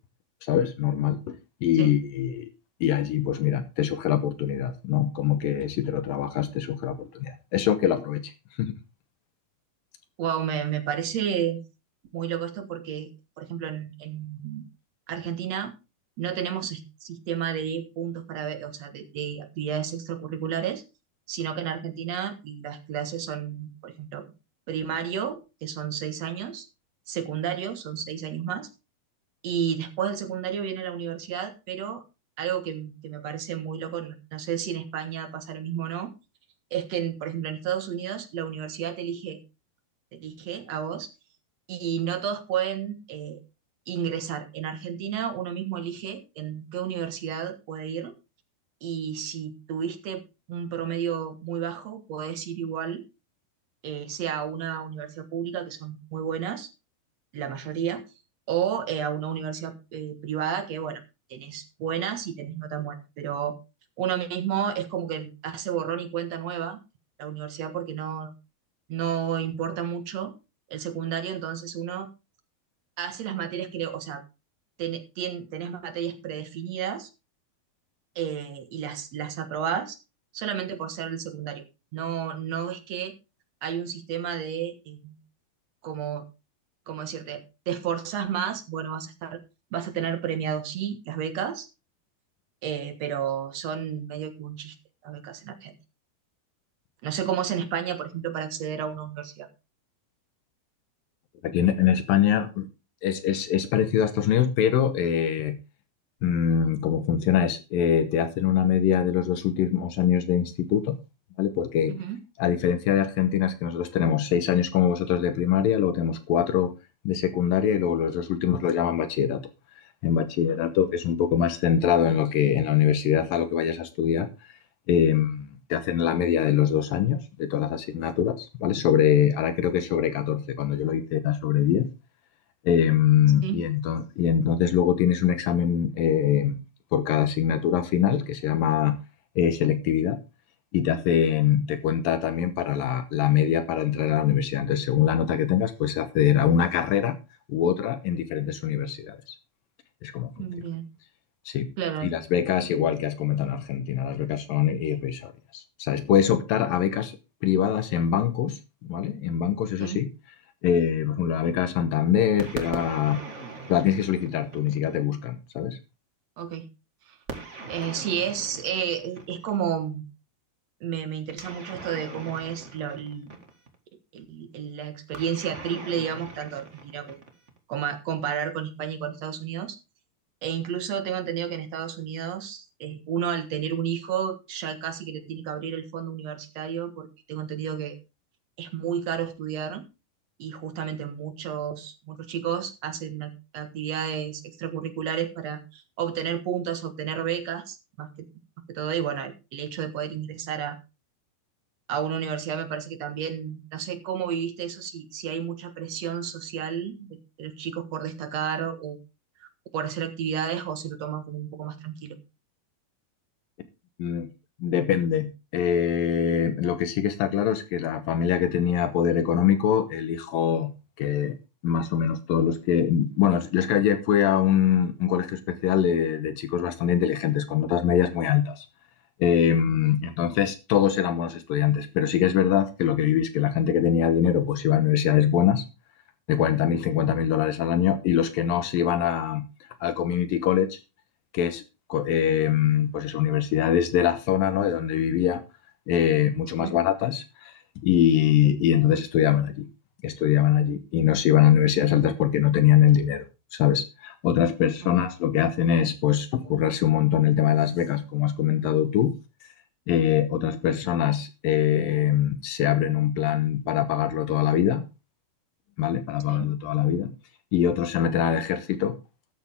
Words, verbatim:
¿sabes? Normal. Sí. Y, y allí, pues mira, te surge la oportunidad, ¿no? Como que si te lo trabajas, te surge la oportunidad. Eso que lo aproveche. Wow, me, me parece muy loco esto porque, por ejemplo, en, en Argentina no tenemos este sistema de puntos para ver, o sea, de, de actividades extracurriculares, sino que en Argentina las clases son, por ejemplo, primario, que son seis años, secundario, son seis años más, y después del secundario viene la universidad, pero algo que, que me parece muy loco, no sé si en España pasa lo mismo o no, es que, por ejemplo, en Estados Unidos la universidad te elige, te elige a vos, y no todos pueden eh, ingresar. En Argentina uno mismo elige en qué universidad puede ir, y si tuviste un promedio muy bajo, podés ir igual, eh, sea a una universidad pública, que son muy buenas, la mayoría, o eh, a una universidad eh, privada, que bueno, tenés buenas y tenés no tan buenas, pero uno mismo es como que hace borrón y cuenta nueva la universidad, porque no, no importa mucho el secundario, entonces uno hace las materias que, o sea, ten, ten, tenés materias predefinidas eh, y las, las aprobás solamente por ser el secundario. No, no es que hay un sistema de, eh, como, como decirte, te esforzas más, bueno, vas a estar, vas a tener premiado, sí, las becas, eh, pero son medio que un chiste las becas en Argentina. No sé cómo es en España, por ejemplo, para acceder a una universidad. Aquí en, en España es, es, es parecido a Estados Unidos, pero eh, mmm, como funciona es, eh, te hacen una media de los dos últimos años de instituto, ¿vale? Porque uh-huh. a diferencia de Argentina es que nosotros tenemos seis años como vosotros de primaria, luego tenemos cuatro de secundaria y luego los dos últimos los llaman bachillerato. En bachillerato, que es un poco más centrado en lo que en la universidad a lo que vayas a estudiar, eh, te hacen la media de los dos años de todas las asignaturas, ¿vale? Sobre, ahora creo que es sobre catorce, cuando yo lo hice era sobre diez. Eh, sí. y, entonces, y entonces luego tienes un examen eh, por cada asignatura final que se llama eh, selectividad y te hacen, te cuenta también para la, la media para entrar a la universidad. Entonces, según la nota que tengas, puedes acceder a una carrera u otra en diferentes universidades. Es como funciona. Sí, claro. Y las becas, igual que has comentado en Argentina, las becas son irrisorias. ¿Sabes? Puedes optar a becas privadas en bancos, ¿vale? En bancos, eso sí. Eh, por ejemplo, la beca Santander, que la, la tienes que solicitar tú, ni siquiera te buscan, ¿sabes? Ok. Eh, sí, es, eh, es como... Me, me interesa mucho esto de cómo es la, el, el, la experiencia triple, digamos, tanto Argentina como, como comparar con España y con Estados Unidos. E incluso tengo entendido que en Estados Unidos eh, uno al tener un hijo ya casi que le tiene que abrir el fondo universitario, porque tengo entendido que es muy caro estudiar y justamente muchos, muchos chicos hacen actividades extracurriculares para obtener puntos, obtener becas, más que, más que todo. Y bueno, el, el hecho de poder ingresar a, a una universidad me parece que también, no sé cómo viviste eso, si, si hay mucha presión social de, de los chicos por destacar o por hacer actividades, o se lo toman como un poco más tranquilo. Depende. Eh, lo que sí que está claro es que la familia que tenía poder económico, el hijo que más o menos todos los que... Bueno, yo es que ayer fui a un, un colegio especial de, de chicos bastante inteligentes, con notas medias muy altas. Eh, entonces, todos eran buenos estudiantes, pero sí que es verdad que lo que vivís, que la gente que tenía dinero pues iba a universidades buenas, de cuarenta mil, cincuenta mil dólares al año, y los que no se iban a, al Community College, que es eh, pues eso, universidades de la zona, ¿no? De donde vivía, eh, mucho más baratas, y, y entonces estudiaban allí, estudiaban allí, y no se iban a universidades altas porque no tenían el dinero, ¿sabes? Otras personas lo que hacen es pues currarse un montón el tema de las becas, como has comentado tú. Eh, otras personas eh, se abren un plan para pagarlo toda la vida, ¿vale? Para pagarlo toda la vida. Y otros se meten al ejército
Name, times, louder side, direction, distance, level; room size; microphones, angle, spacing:
voice 1, 0.5-1.4 1.6-2.5 2.8-8.2 8.6-8.7 101.4-102.7 103.0-105.6 106.2-110.9 111.4-112.0 112.4-116.7 117.1-119.4 120.0-124.3 124.9-131.9 132.7-136.6 136.9-138.9 139.4-140.2 140.7-147.2 147.5-149.2 150.0-150.3 151.5-151.7 152.0-157.1 157.4-158.6 158.8-160.1 160.6-163.2 163.7-165.8 214.0-214.3 214.6-220.7 221.0-221.3 221.6-228.7 229.2-235.6 236.3-239.4 239.8-240.8 241.3-241.6 241.9-245.4 245.9-247.5 247.8-249.7 250.0-253.3 253.5-259.1 259.9-264.8 265.8-267.1 267.5-269.0, left 9 dB, 75° left, 2.7 m, -23 dB
voice 2, 10.2-11.6 12.1-13.1 13.4-14.6 15.1-15.7 16.2-20.8 21.3-24.3 24.7-26.7 27.1-28.7 29.4-32.0 32.4-36.1 36.7-39.4 40.1-41.1 41.7-43.4 43.9-48.1 48.8-53.0 53.8-56.7 57.3-58.0 58.5-61.0 61.3-63.6 64.0-66.8 67.2-68.3 68.9-70.3 70.7-72.1 73.0-74.2 74.8-77.1 78.2-80.0 80.3-81.6 81.9-83.2 83.6-85.2 85.8-86.3 86.9-89.4 89.7-91.7 92.6-94.8 95.0-95.8 97.0-99.5 111.9-112.2 120.5-120.6 133.4-133.6 150.4-150.9 151.8-152.1 159.8-160.0 166.4-166.7 167.1-167.2 167.7-170.0 170.8-173.3 174.1-177.2 177.7-179.8 180.4-188.0 188.6-189.8 190.4-198.1 198.7-200.8 201.9-207.1 207.4-209.0 209.4-212.2 229.7-229.9 246.6-246.7 266.3-266.5, right 9 dB, 55° right, 2.3 m, -31 dB
sound 1, 162.4-165.0 167.3-169.6 171.3-173.8 175.1-177.6, right 3 dB, 35° right, 1.2 m, -40 dB
13.5 x 10.5 x 3.6 m
omnidirectional pair, 4.2 m